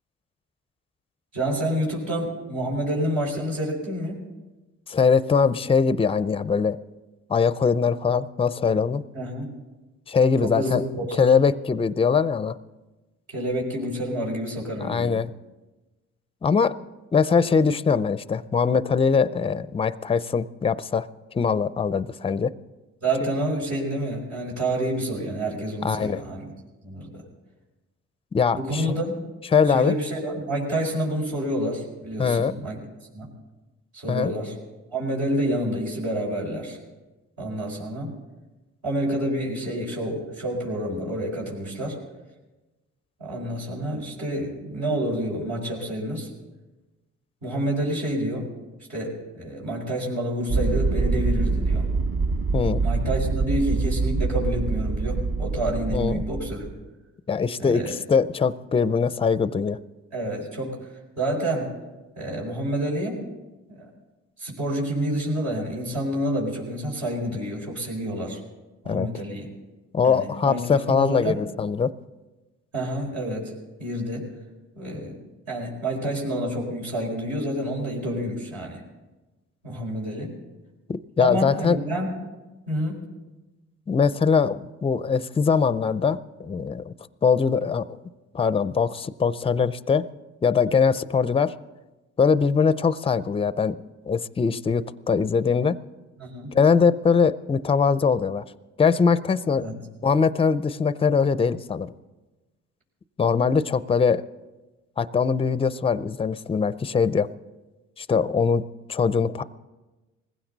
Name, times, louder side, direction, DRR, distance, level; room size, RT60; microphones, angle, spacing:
voice 1, 1.3-4.2 9.1-9.5 10.4-11.3 13.3-15.1 23.0-26.5 26.8-27.1 28.5-29.1 29.7-32.8 33.1-33.3 33.9-34.5 34.9-36.8 37.4-38.1 38.8-42.0 43.2-46.3 47.4-48.5 48.9-51.9 52.8-56.7 57.6-57.9 60.1-60.9 61.2-61.7 62.2-63.3 63.7-63.9 64.4-68.4 68.8-69.5 70.0-71.4 72.7-73.5 73.8-74.3 74.8-75.2 75.5-78.8 79.6-80.3 81.2-82.1 82.7-83.0 96.2-96.5 99.6-99.8, right 1 dB, 75° right, -3 dB, 4.6 m, -28 dB
voice 2, 4.9-6.8 7.3-9.0 10.1-10.8 11.1-12.6 14.8-15.3 16.4-16.7 17.1-21.1 21.3-22.5 25.8-26.2 28.3-28.9 29.5-30.0 32.2-32.6 34.1-34.3 52.5-52.8 55.9-56.2 57.3-59.8 68.9-69.1 69.9-71.9 80.9-81.8 83.9-86.9 87.2-88.0 88.3-90.0 90.4-91.5 92.2-93.8 94.1-95.8 96.5-98.4 98.8-99.7 100.0-101.9 103.2-104.2 105.0-107.3 108.0-108.6 108.9-109.4, left 5 dB, 20° left, 16 dB, 0.4 m, -22 dB
sound 1, 50.5-56.7, right 3 dB, 45° right, 0.8 m, -25 dB
20.0 x 16.0 x 4.0 m, 1.1 s
cardioid pair, 90°, 30 cm